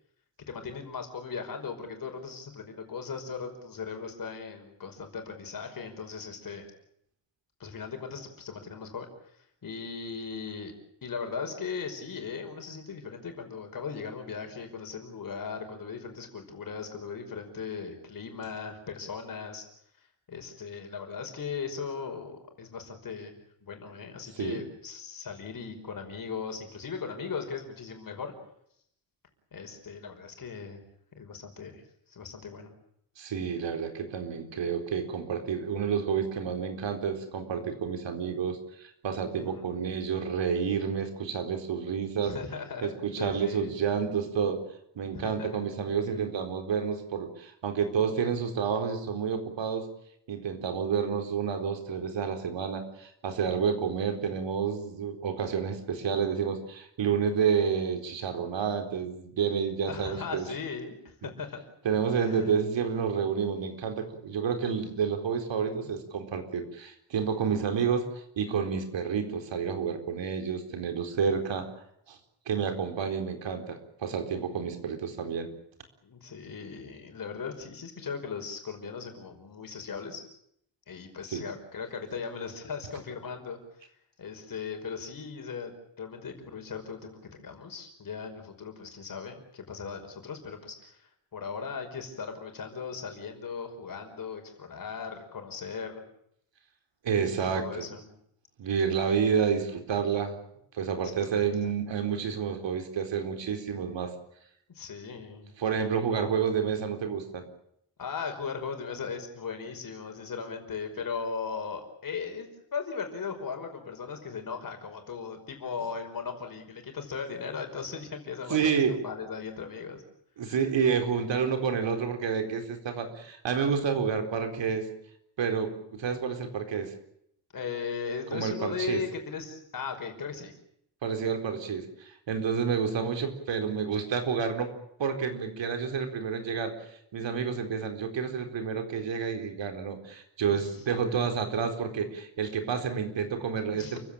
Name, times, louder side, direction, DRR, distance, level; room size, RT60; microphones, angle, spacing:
voice 1, 0.5-6.7 7.6-9.1 9.6-10.7 11.0-19.7 20.3-23.3 23.6-28.3 29.5-30.8 31.1-31.8 32.1-32.7 39.3-39.8 42.2-43.8 45.1-45.6 59.9-61.6 62.2-62.6 65.8-65.9 76.0-80.2 80.9-83.6 84.2-96.0 97.5-98.1 101.3-101.8 104.8-105.5 108.0-120.0 120.4-120.7 127.5-130.5 140.6-140.7 143.7-144.0, left 5 dB, 45° left, 5 dB, 5.3 m, -38 dB
voice 2, 33.2-42.3 42.8-44.6 44.9-49.9 50.3-60.5 61.2-61.3 61.8-68.0 68.4-71.7 72.1-72.2 72.5-75.5 81.3-81.4 97.0-97.6 98.6-100.4 100.8-104.1 105.6-107.4 118.5-118.9 120.4-124.9 125.4-126.9 128.3-129.0 131.0-134.7 135.0-136.8 137.1-144.0, right 6 dB, 70° right, 6 dB, 4.3 m, -29 dB
29.5 x 16.0 x 8.8 m, 0.72 s
wide cardioid pair, 170°, 45 cm